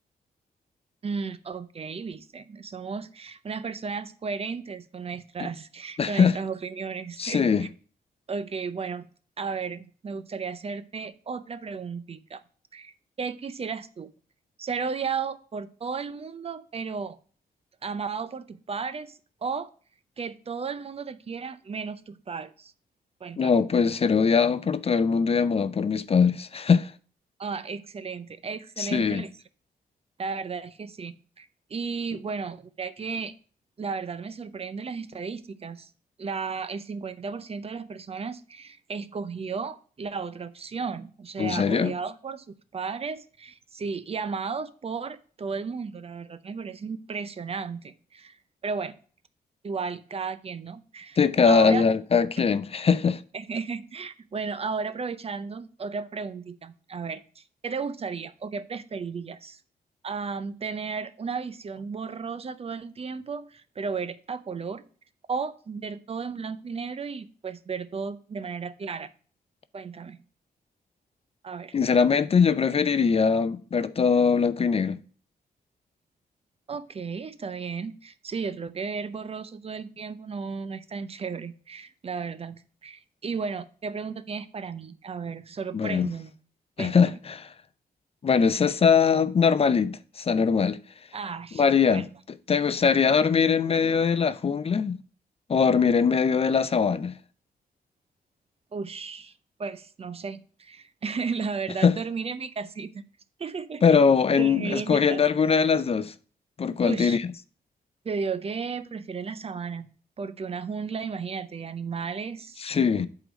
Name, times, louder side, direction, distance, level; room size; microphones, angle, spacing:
voice 1, 1.0-7.7 8.3-9.1 9.4-12.4 12.7-14.1 14.6-17.2 17.8-19.7 20.2-22.7 23.2-23.5 27.4-29.3 30.2-33.3 33.8-35.9 36.2-48.4 48.6-48.9 49.6-51.2 51.4-51.9 53.3-59.6 60.0-64.8 65.3-69.1 69.7-70.2 71.4-71.8 76.7-86.3 86.8-87.1 91.1-91.6 91.9-92.1 98.7-99.3 99.6-103.0 103.4-103.8 104.4-105.2 106.8-107.2 108.0-109.9 110.2-112.7 113.0-113.1, right 5 dB, 40° right, 0.6 m, -34 dB
voice 2, 6.0-6.4 7.2-7.7 23.4-26.9 28.8-29.2 41.4-41.9 51.2-53.2 71.7-75.0 85.7-86.1 86.8-87.5 88.2-90.8 91.5-92.1 92.5-95.0 95.5-97.2 101.8-102.0 103.8-106.1 106.6-107.3 112.6-113.1, left 6 dB, 40° left, 0.5 m, -22 dB
8.1 x 3.9 x 6.0 m
wide cardioid pair, 115°, 16 cm